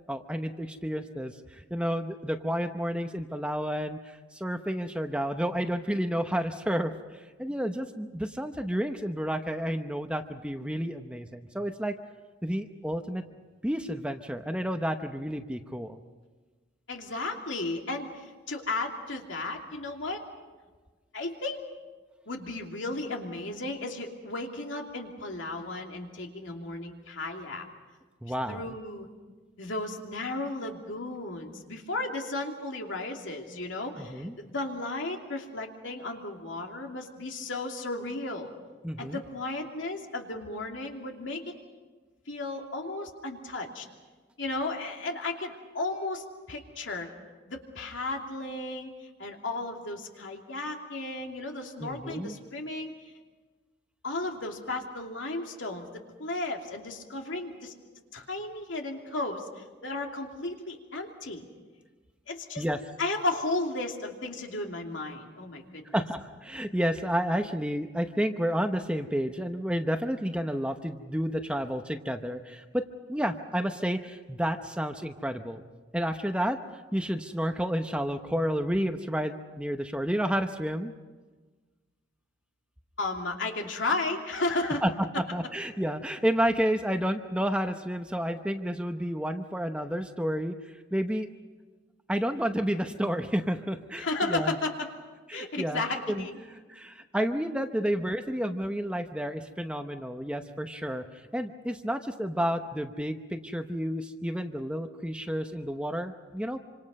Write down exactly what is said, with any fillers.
Oh, I need to experience this. You know, the, the quiet mornings in Palawan, surfing in Siargao, though I don't really know how to surf. And you know, just the sunset drinks in Boracay, I know that would be really amazing. So it's like the ultimate beach adventure, and I know that would really be cool. Exactly. And to add to that, you know what? I think would be really amazing is you waking up in Palawan and taking a morning kayak Wow. through those narrow lagoons before the sun fully rises, you know? Hmm. The light reflecting on the water must be so surreal. And the Hmm. quietness of the morning would make it feel almost untouched, you know? A- And I can almost picture the paddling and all of those kayaking, you know, the snorkeling, the Hmm. swimming, all of those past the limestones, the cliffs, and discovering this, the tiny hidden coves that are completely empty. It's just, Yes. I have a whole list of things to do in my mind. Oh my goodness. Yes, I actually I think we're on the same page and we're definitely gonna love to do the travel together. But yeah, I must say that sounds incredible. And after that, you should snorkel in shallow coral reefs right near the shore. Do you know how to swim? Um, I can try. Yeah. In my case, I don't know how to swim, so I think this would be one for another story. Maybe I don't want to be the story. Yeah. Yeah. And Exactly. I read that the diversity of marine life there is phenomenal, yes, for sure. And it's not just about the big picture views, even the little creatures in the water, you know,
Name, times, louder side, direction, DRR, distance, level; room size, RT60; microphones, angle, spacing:
voice 1, 0.1-4.0 4.3-6.9 7.4-11.9 12.4-13.2 13.6-16.0 28.2-28.8 34.0-34.3 38.8-39.2 51.8-52.4 62.6-62.8 65.9-72.8 73.1-75.6 75.9-76.6 76.9-80.9 84.8-84.9 85.1-90.5 90.9-91.3 92.1-94.6 95.3-95.8 96.1-96.2 96.7-101.0 101.3-106.6, equal, 5° right, 6 dB, 0.8 m, -30 dB
voice 2, 16.9-20.3 21.1-21.6 22.3-27.7 28.5-29.1 29.6-38.5 39.0-41.5 42.3-43.9 44.4-47.1 47.5-53.1 54.0-57.7 58.1-61.4 62.3-62.6 63.0-65.9 83.0-84.8 85.1-85.2 94.0-94.9 95.3-96.3, left 2 dB, 75° left, 2 dB, 2.8 m, -34 dB
26.5 x 26.0 x 5.4 m, 1.3 s
head